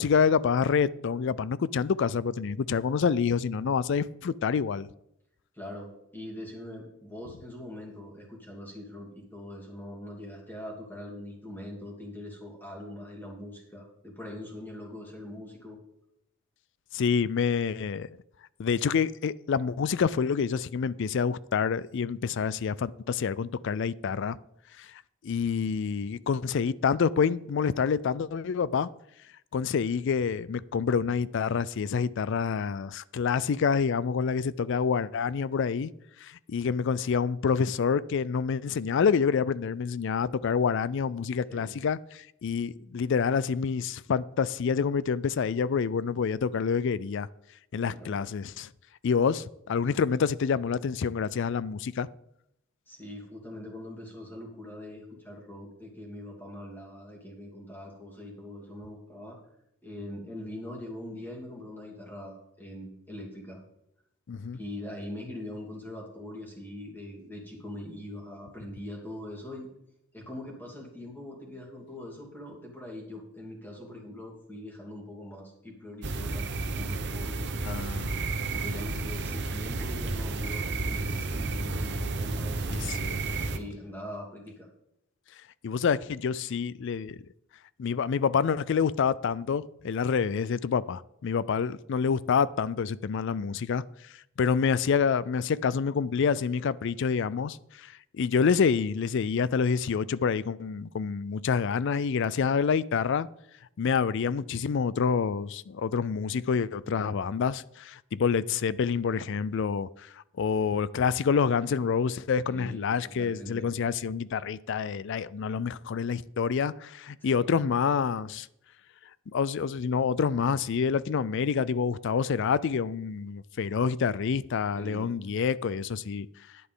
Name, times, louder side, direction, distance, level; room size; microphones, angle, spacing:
voice 1, 0.0-4.9 16.9-18.1 18.6-24.4 24.8-28.9 29.5-35.9 36.2-47.3 47.7-48.7 49.0-52.1 64.3-64.6 77.6-78.1 82.7-83.2 85.6-87.2 87.8-94.1 94.4-103.3 103.8-118.5 119.3-126.3, left 6 dB, 60° left, 0.4 m, -27 dB
voice 2, 5.5-15.8 41.5-41.8 47.9-48.2 52.9-59.4 59.8-63.6 64.5-69.7 70.1-78.0 78.5-83.0 83.5-84.7 112.5-113.7 117.3-117.5 124.8-125.1, left 1 dB, 10° left, 2.8 m, -42 dB
sound 1, 76.0-83.6, right 3 dB, 60° right, 0.9 m, -31 dB
11.5 x 10.0 x 3.7 m
head